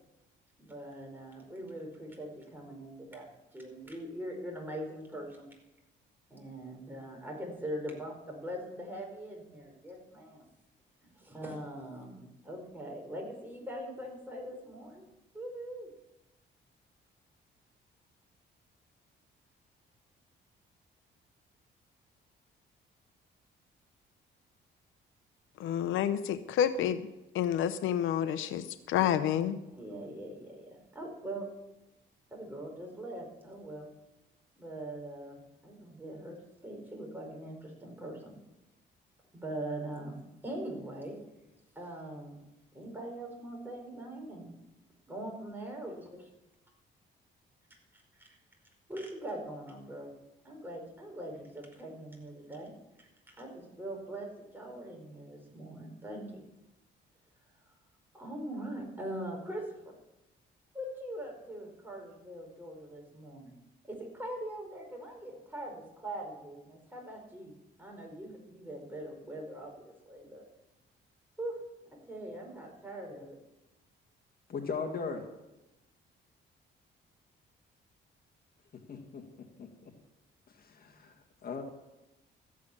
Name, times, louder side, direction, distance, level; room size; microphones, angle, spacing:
voice 1, 0.6-5.5 6.3-10.5 11.0-15.0 15.3-15.9 29.7-31.5 32.3-33.9 34.6-36.4 36.6-38.3 39.3-41.2 41.8-42.4 42.7-44.5 45.1-46.1 48.2-48.4 48.9-50.1 50.4-52.7 53.0-56.5 58.1-59.9 60.7-63.5 63.9-70.4 71.4-71.6 72.1-73.4, right 1 dB, 10° right, 5.1 m, -42 dB
voice 2, 25.6-27.0 27.3-29.6, left 10 dB, 85° left, 0.8 m, -29 dB
voice 3, 74.5-75.2 78.9-79.2 79.6-79.9 80.5-81.6, left 5 dB, 50° left, 1.9 m, -38 dB
14.0 x 8.6 x 7.3 m
cardioid pair, 90°, 20 cm